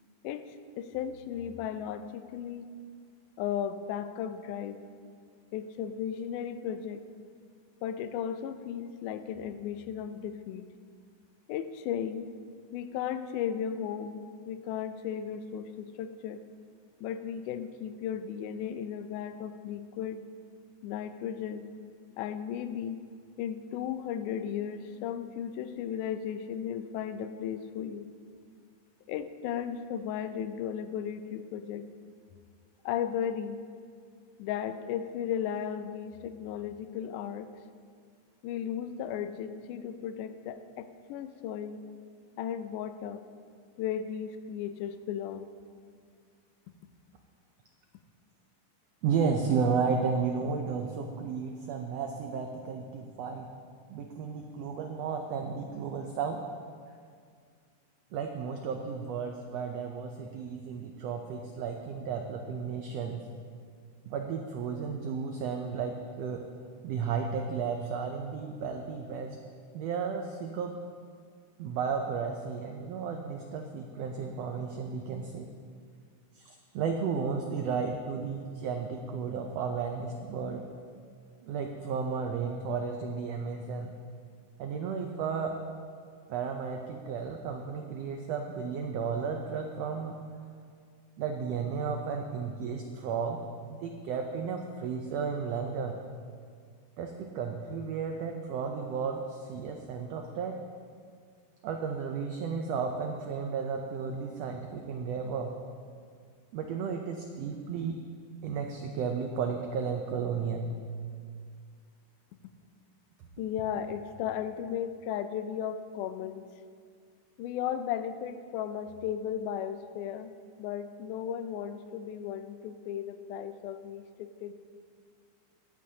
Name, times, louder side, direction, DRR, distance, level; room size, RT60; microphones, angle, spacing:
voice 1, 0.2-2.7 3.4-4.8 5.5-7.0 7.8-10.6 11.5-12.3 12.7-16.4 17.0-20.2 20.8-21.7 22.2-23.0 23.4-28.1 29.1-31.9 32.9-33.6 34.4-37.5 38.4-41.8 42.4-43.2 43.8-45.5 113.4-116.5 117.4-120.3 120.6-124.5, left 9 dB, 85° left, 10 dB, 2.1 m, -35 dB
voice 2, 49.0-53.5 53.9-56.4 58.1-63.2 64.0-66.4 66.8-69.4 69.7-70.7 71.6-75.5 76.3-80.6 81.4-83.9 84.6-85.5 86.3-90.2 91.2-93.4 93.7-96.0 97.0-100.6 101.6-105.5 106.5-107.9 108.4-110.7, right 6 dB, 85° right, 3 dB, 1.4 m, -33 dB
20.0 x 8.4 x 2.8 m, 2.1 s
omnidirectional pair, 3.6 m